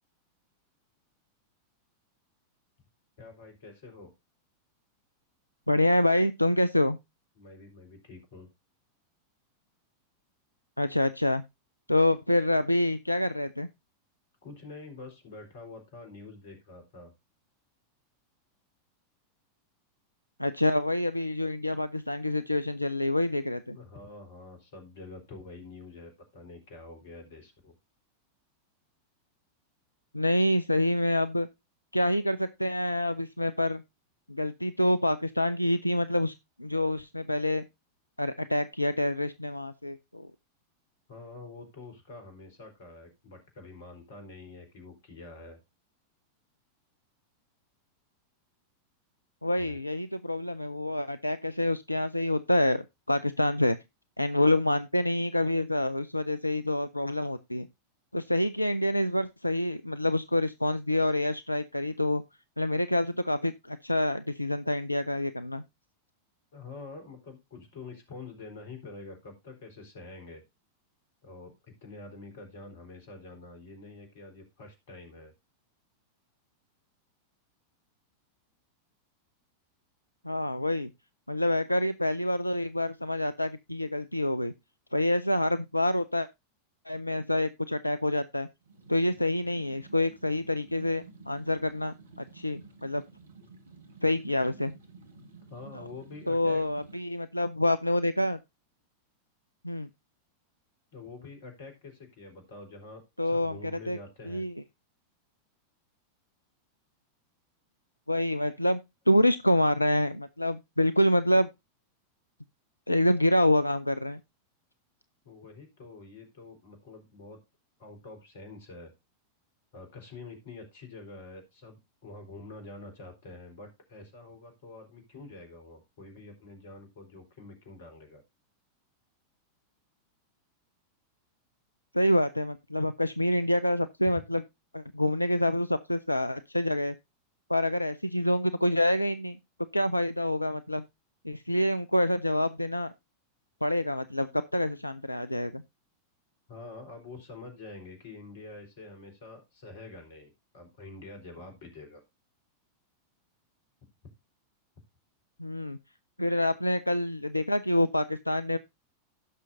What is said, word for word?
क्या भाई, कैसे हो? बढ़िया है भाई। तुम कैसे हो? मैं भी मैं भी ठीक हूँ। अच्छा अच्छा। तो फिर अभी क्या कर रहे थे? कुछ नहीं, बस बैठा हुआ था, न्यूज़ देख रहा था। अच्छा, वही अभी जो इंडिया पाकिस्तान की सिचुएशन चल रही वही देख रहे थे? हाँ हाँ, सब जगह तो वही न्यूज़ है, पता नहीं क्या हो गया देश में। नहीं, सही में अब क्या ही कर सकते हैं अब इसमें पर। गलती तो पाकिस्तान की ही थी, मतलब उस जो उसने पहले अटैक किया टेररिस्ट ने वहां से तो। हाँ, वो तो उसका हमेशा का है, बट कभी मानता नहीं है कि वो किया है। वही हमें यही तो प्रॉब्लम है, वो अटैक ऐसे उसके यहाँ से ही होता है, पाकिस्तान से। एंड वो लोग मानते नहीं है कभी ऐसा, उस वजह से ही तो और प्रॉब्लम होती है। तो सही किया इंडिया ने इस बार, सही मतलब उसको रिस्पांस दिया और एयर स्ट्राइक करी तो मतलब मेरे ख्याल से तो काफी अच्छा डिसीजन था इंडिया का ये करना। हाँ, मतलब कुछ तो रिस्पॉन्स देना ही पड़ेगा, कब तक ऐसे सहेंगे। और इतने आदमी का जान हमेशा जाना, ये नहीं है कि आज ये फर्स्ट टाइम है। हाँ वही, मतलब हैकर ये पहली बार तो एक बार समझ आता है कि ठीक है गलती हो गई, पर ये ऐसा हर बार होता है। टाइम में ऐसा एक कुछ अटैक हो जाता है, तो ये सही नहीं है, इसको एक सही तरीके से आंसर करना अच्छी मतलब सही किया वैसे। हाँ, वो भी तो अटैक अभी मतलब वो आपने वो देखा। हम्म। तो वो भी अटैक कैसे किया बताओ, जहाँ तो सब हम कह रहे घूमने थे जाते हैं। कि वही मतलब टूरिस्ट को मार रहे हैं, मतलब बिल्कुल मतलब एकदम गिरा हुआ काम कर रहे हैं। वही तो, ये तो मतलब बहुत आउट ऑफ सेंस है। अ, कश्मीर इतनी अच्छी जगह है, सब वहाँ घूमना जाना चाहते हैं, बट ऐसा होगा तो आदमी क्यों जाएगा वहाँ? कोई भी अपने जान को जोखिम में क्यों डालेगा? सही बात है, मतलब अब कश्मीर इंडिया का सबसे मतलब घूमने के हिसाब से तो सबसे सा- अच्छा जगह है। पर अगर ऐसी चीजों होंगी तो कोई जाएगा ही नहीं, तो क्या फायदा होगा मतलब। इसलिए उनको ऐसा जवाब देना पड़ेगा, मतलब कब तक ऐसे शांत रहा जाएगा। हाँ, अब वो समझ जाएंगे कि इंडिया ऐसे हमेशा सहेगा नहीं। अब इंडिया जवाब भी देगा। हम्म। फिर आपने कल देखा कि वो पाकिस्तान ने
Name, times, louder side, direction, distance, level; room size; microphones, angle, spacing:
voice 1, 3.2-4.1 7.4-8.5 14.4-17.1 23.7-27.7 41.1-45.6 49.6-49.8 66.5-70.4 71.2-75.3 95.5-96.6 100.9-104.4 108.4-108.6 115.2-117.4 117.8-118.9 119.7-128.2 146.5-152.0, left 3 dB, 55° left, 4.0 m, -47 dB
voice 2, 5.7-7.0 10.8-11.4 11.9-13.7 20.4-23.8 30.1-31.5 31.9-33.8 34.3-37.6 38.2-40.3 49.4-53.8 54.2-57.7 58.1-62.2 62.6-65.6 80.2-80.9 81.3-84.5 84.9-86.3 86.9-88.5 88.9-91.9 92.3-93.0 94.0-94.7 96.3-98.4 99.6-99.9 103.2-103.6 103.9-104.0 104.3-104.5 108.1-108.8 109.1-111.5 112.9-114.2 131.9-134.4 134.7-136.9 137.5-139.4 139.7-140.8 141.2-142.9 143.6-145.6 155.4-155.8 156.2-158.6, left 1 dB, 85° left, 0.4 m, -27 dB
sound 1, 88.6-96.9, right 4 dB, 65° right, 1.7 m, -52 dB
16.5 x 6.3 x 2.6 m
figure-of-eight pair, 90°, 0 cm